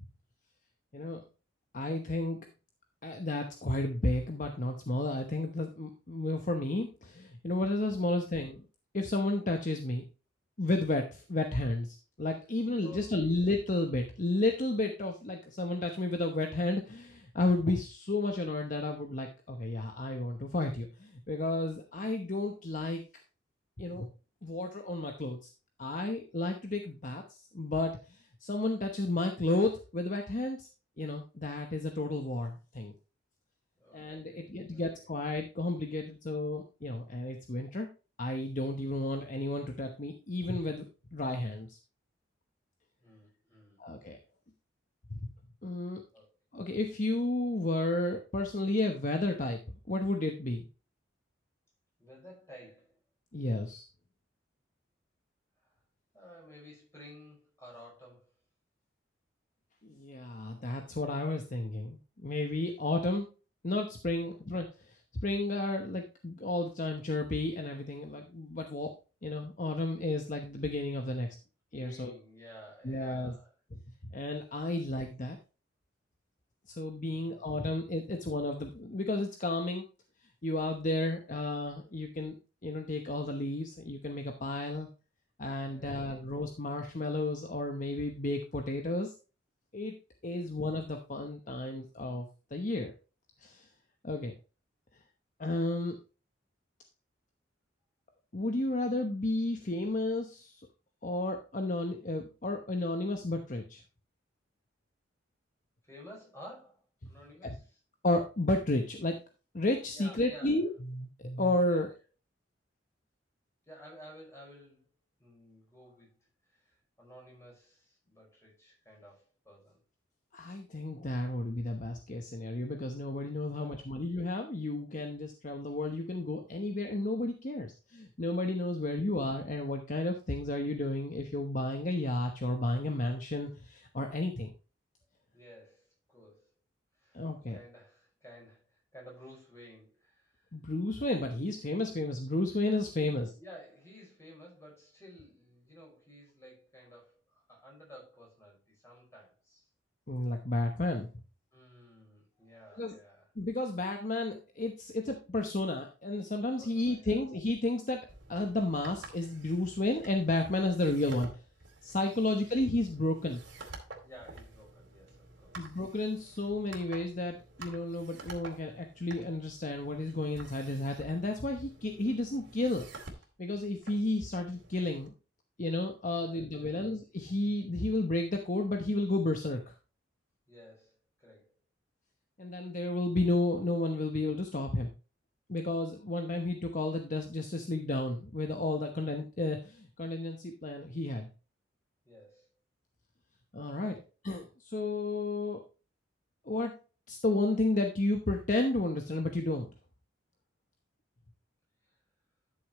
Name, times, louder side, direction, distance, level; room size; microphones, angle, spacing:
voice 1, 0.9-1.2 1.7-2.4 3.0-8.6 8.9-10.0 10.6-23.0 23.8-24.1 24.4-25.5 25.8-30.7 31.0-32.9 33.9-37.9 38.2-40.9 41.1-41.8 43.8-44.2 45.1-45.2 45.6-46.0 46.5-49.6 49.9-50.7 53.3-53.8 59.8-63.3 63.6-65.0 65.2-68.9 69.2-71.3 71.7-72.1 72.8-73.3 74.1-75.4 76.7-79.9 80.4-82.3 82.6-84.9 85.4-89.1 89.7-90.0 90.2-92.9 93.4-93.7 94.0-94.3 95.4-96.0 98.3-100.5 101.0-103.8 107.4-107.5 108.0-109.2 109.5-111.9 120.3-134.5 137.1-137.6 140.5-143.3 150.1-151.1 152.8-152.9 153.4-158.0 158.3-161.3 161.8-163.4 165.5-172.9 173.4-175.1 175.6-179.7 182.4-184.9 185.5-191.3 193.5-194.0 194.2-195.6 196.5-196.7 197.1-199.7, left 2 dB, 40° left, 1.0 m, -32 dB
voice 2, 12.8-13.3 33.8-35.1 43.0-43.8 46.1-46.3 52.0-53.0 55.6-55.7 56.1-58.3 64.2-64.4 71.8-73.5 74.7-74.8 77.0-77.4 85.6-86.1 90.4-90.5 105.8-107.8 109.9-110.6 111.7-111.9 113.7-114.9 115.2-119.8 123.5-123.9 135.3-136.5 137.0-140.5 143.0-149.7 151.5-153.3 156.6-157.2 162.1-162.5 164.0-165.5 176.1-176.9 180.5-181.5 192.0-192.5 193.7-194.0 201.8-202.0, equal, 15° left, 5.3 m, -54 dB
sound 1, 158.1-175.1, right 2 dB, 70° right, 2.5 m, -50 dB
12.0 x 6.6 x 3.1 m
head